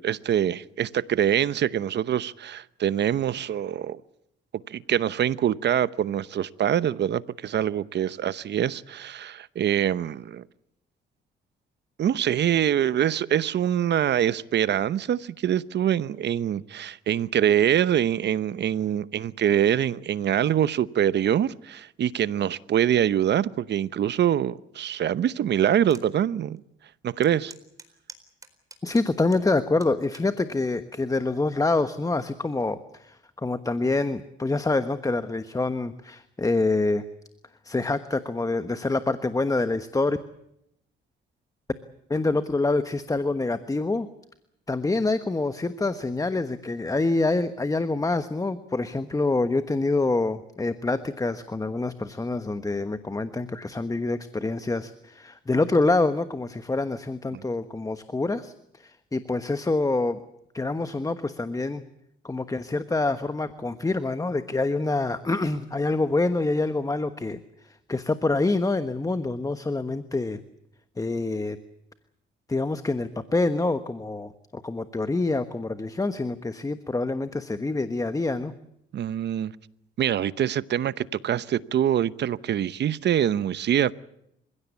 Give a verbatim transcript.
este, esta creencia que nosotros tenemos o, o que nos fue inculcada por nuestros padres, ¿verdad? Porque es algo que es, así es. Eh, no sé, es, es una esperanza, si quieres tú, en, en, en creer, en, en, en creer en, en algo superior y que nos puede ayudar, porque incluso se han visto milagros, ¿verdad? ¿No, no crees? Sí, totalmente de acuerdo. Y fíjate que, que de los dos lados, ¿no? Así como, como también, pues ya sabes, ¿no? Que la religión eh, se jacta como de, de ser la parte buena de la historia. También del otro lado existe algo negativo. También hay como ciertas señales de que hay, hay, hay algo más, ¿no? Por ejemplo, yo he tenido eh, pláticas con algunas personas donde me comentan que pues han vivido experiencias del otro lado, ¿no? Como si fueran así un tanto como oscuras. Y pues eso, queramos o no, pues también como que en cierta forma confirma, ¿no? De que hay una, hay algo bueno y hay algo malo que, que está por ahí, ¿no? En el mundo, no solamente, eh, digamos que en el papel, ¿no? O como, o como teoría o como religión, sino que sí probablemente se vive día a día, ¿no? Mm, mira, ahorita ese tema que tocaste tú, ahorita lo que dijiste es muy cierto.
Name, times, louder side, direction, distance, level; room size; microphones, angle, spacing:
voice 1, 0.0-4.0 4.7-10.4 12.0-26.6 27.0-27.5 78.9-79.5 80.0-83.9, right 10 dB, 60° right, 0.9 m, -24 dB
sound 1, 25.9-26.1 26.6-26.7 27.2-29.5 29.8-30.3 31.0-31.3, right 2 dB, 15° right, 4.3 m, -47 dB
voice 2, 28.8-37.0 37.6-40.2 42.1-44.1 44.7-60.2 60.5-61.8 62.2-70.4 71.0-71.6 72.5-78.5, left 3 dB, 15° left, 1.2 m, -26 dB
29.0 x 16.5 x 8.4 m
cardioid pair, 90°, 20 cm